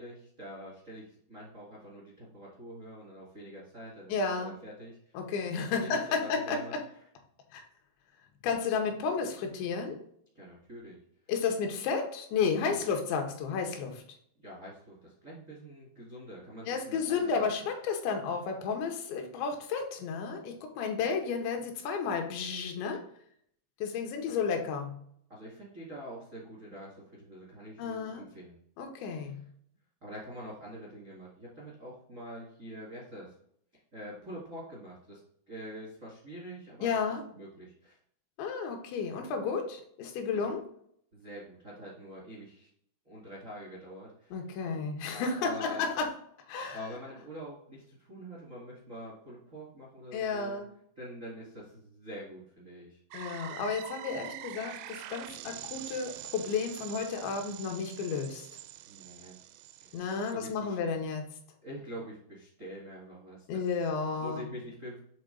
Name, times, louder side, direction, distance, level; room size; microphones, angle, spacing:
voice 1, 0.0-5.1 5.6-6.8 10.3-11.0 12.7-12.9 14.4-17.5 24.3-24.4 25.3-28.6 29.2-29.4 30.0-33.3 33.9-35.2 35.5-37.0 37.3-38.0 40.3-40.5 41.1-42.7 43.0-44.6 45.1-45.8 46.7-50.6 50.9-53.0 58.9-59.4 59.8-60.8 61.6-63.9 64.2-65.0, equal, 55° right, 0.8 m, -45 dB
voice 2, 4.1-4.5 5.1-6.8 7.5-7.6 8.4-10.0 11.3-14.0 16.7-23.0 23.8-25.0 27.8-28.3 28.8-29.4 36.8-37.2 38.4-40.6 44.3-46.1 46.5-46.8 50.1-50.7 53.1-58.5 59.9-61.3 63.5-64.5, left 5 dB, 80° left, 3.2 m, -32 dB
sound 1, 53.1-60.3, right 13 dB, 85° right, 2.6 m, -45 dB
7.8 x 3.9 x 3.8 m
omnidirectional pair, 5.2 m